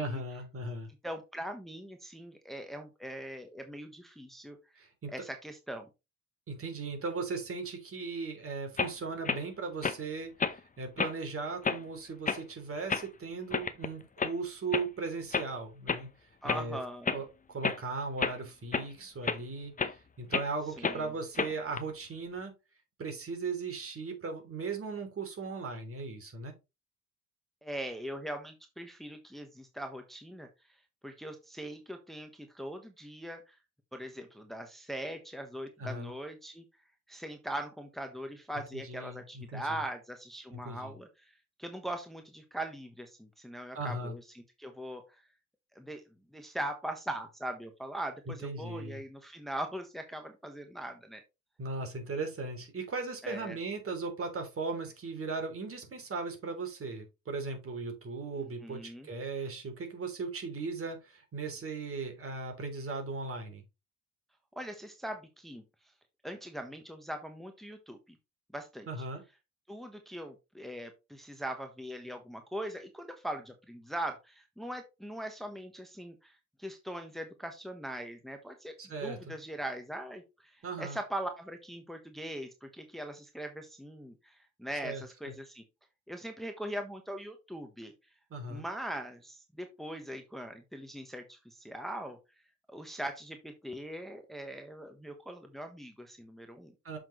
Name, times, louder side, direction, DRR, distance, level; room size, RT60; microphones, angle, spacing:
voice 1, 0.0-0.9 4.8-5.1 6.5-16.1 16.4-16.8 17.1-22.6 23.0-26.5 35.8-36.1 38.7-39.8 40.5-41.0 43.7-44.2 48.3-49.0 51.6-63.6 68.9-69.2 78.8-79.3 80.6-81.0 84.8-85.3 88.3-88.6 96.8-97.0, right 3 dB, 45° right, 4 dB, 3.1 m, -38 dB
voice 2, 1.0-4.6 5.1-5.9 16.4-17.2 20.8-21.1 27.6-30.5 31.0-33.6 33.9-36.6 37.1-41.3 41.6-45.2 45.7-46.0 46.3-51.2 53.2-53.6 58.3-59.1 64.5-65.6 66.2-68.2 68.5-68.9 69.7-78.7 79.0-85.6 86.1-87.9 88.5-92.2 92.7-96.7, right 1 dB, ahead, 5 dB, 1.2 m, -41 dB
sound 1, 8.8-8.9 9.2-9.4 9.8-10.0 10.4-10.6 11.0-11.1 11.6-11.8 12.2-12.4 12.9-13.1 13.5-13.9 14.2-14.3 14.7-14.9 15.3-15.5 15.9-16.0 16.5-16.6 17.0-17.2 17.6-17.8 18.2-18.4 18.7-18.9 19.2-19.4 19.8-19.9 20.3-20.5 20.8-21.0 21.3-21.8, left 5 dB, 25° left, 0.8 m, -30 dB
7.1 x 6.1 x 3.1 m, 0.25 s
cardioid pair, 90°, 30 cm